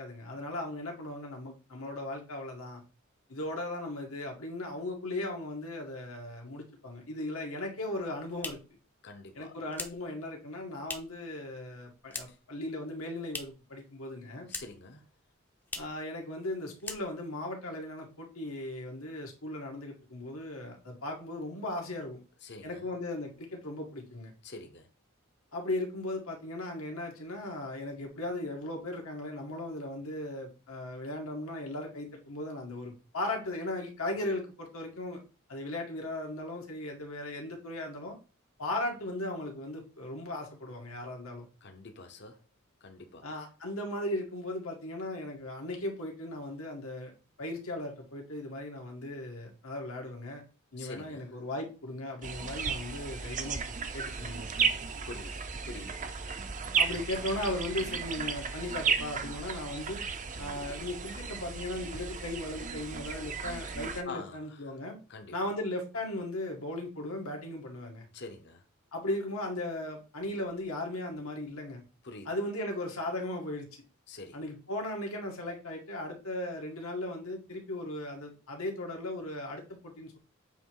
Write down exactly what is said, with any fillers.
அதுங்க. அதனால அவங்க என்ன பண்ணுவாங்க, நம்ம நம்மளோட வாழ்க்கை அவ்வளோதான். இதோட தான் நம்ம இது அப்படின்னு அவங்களுக்குள்ளேயே அவங்க வந்து அத முடிச்சுப்பாங்க. இதுல எனக்கே ஒரு அனுபவம் இருக்கு. கண்டிப்பா. எனக்கு ஒரு அனுபவம் என்ன இருக்குன்னா, நான் வந்து ப பள்ளியில வந்து மேல்நிலை வகுப்பு படிக்கும்போதுங்க, சரிங்க. அ எனக்கு வந்து இந்த ஸ்கூல்ல வந்து மாவட்ட அளவிலான போட்டி வந்து ஸ்கூல்ல நடந்துகிட்டு இருக்கும்போது, அத பார்க்கும்போது ரொம்ப ஆசையா இருக்கும். சரிங்க, எனக்கும் வந்து அந்த கிரிக்கெட் ரொம்ப பிடிக்குங்க. சரிங்க. அப்படி இருக்கும்போது பார்த்தீங்கன்னா, அங்க என்ன ஆச்சுன்னா, எனக்கு எப்படியாவது எவ்வளோ பேர் இருக்காங்களே, நம்மளும் இதுல வந்து அ விளையாண்டோம்னா எல்லாரும் கை தட்டும்போது, நான் அந்த ஒரு பாராட்டு ஏன்னா கலைஞர்களுக்கு பொறுத்தவரைக்கும், அது விளையாட்டு வீரரா இருந்தாலும் சரி, எது வேற எந்த துறையா இருந்தாலும், பாராட்டு வந்து அவங்களுக்கு வந்து ரொம்ப ஆசைப்படுவாங்க, யாரா இருந்தாலும். கண்டிப்பா சார். கண்டிப்பா. அ அந்த மாதிரி இருக்கும்போது பார்த்தீங்கன்னா, எனக்கு அன்னைக்கே போயிட்டு நான் வந்து அந்த பயிற்சியாளர்ட்ட போயிட்டு, இது மாரி நான் வந்து நல்லா விளையாடுவேங்க. நீங்க வேணா சரிங்க. எனக்கு ஒரு வாய்ப்பு குடுங்க அப்படிங்கிற மாரி நான் வந்து தைரியமா கேட்டுட்டேங்க. புரியுது, புரியுது. அப்படி கேட்டோனே அவர் வந்து சரி நீங்க பண்ணி காட்டுப்பா அப்படின்னோனே, நான் வந்து அ நீங்க கிரிக்கெட்ல பார்த்தீங்கன்னா, இடது கை, வலது கை அதாவது லெஃப்ட் ஹேண்ட் ரைட் ஹேண்ட், ஆ. லெஃப்ட் ஹேண்ட்ன்னு சொல்லுவாங்க. நான் கண்டிப்பா. வந்து லெஃப்ட் ஹேண்ட் வந்து பவுலிங் போடுவேன், பேட்டிங்கும் பண்ணுவேங்க. சரிங்க. அப்படி இருக்கும்போது அந்த அணியில வந்து யாருமே அந்த மாரி இல்லங்க. புரியுது. அது வந்து எனக்கு ஒரு சாதகமா போயிருச்சு. சரி. அன்னைக்கு போன அன்னைக்கே நான் செலக்ட் ஆயிட்டு, அடுத்த ரெண்டு நாள்ல வந்து திருப்பி ஒரு அந்த அதே தொடர்ல ஒரு அடுத்த போட்டின்னு சொ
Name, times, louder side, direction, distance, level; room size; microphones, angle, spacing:
voice 1, 0.0-2.8 3.3-8.6 9.4-14.5 15.7-22.2 22.6-24.3 25.5-35.2 35.5-38.2 38.6-41.5 43.2-47.1 47.4-50.4 50.7-53.6 53.9-54.7 56.8-60.0 60.4-65.0 65.3-68.1 68.9-71.8 72.3-73.7 74.3-80.2, left 1 dB, 85° left, 2.0 m, -37 dB
sound 1, 8.0-11.3 11.6-12.5 12.8-13.7 14.0-14.9 15.2-15.3 15.6-16.0 16.4-16.5 16.8-17.4, left 2 dB, 10° left, 0.7 m, -43 dB
voice 2, 9.0-9.6 12.3-12.4 14.5-15.0 22.4-22.9 24.4-24.9 41.6-42.4 42.8-43.4 50.8-51.4 55.0-56.2 64.0-64.7 65.1-65.3 68.1-68.6 72.0-72.3 74.1-74.5, left 3 dB, 55° left, 1.0 m, -46 dB
sound 2, 52.2-64.0, right 6 dB, 35° right, 0.7 m, -34 dB
7.9 x 3.1 x 4.8 m
head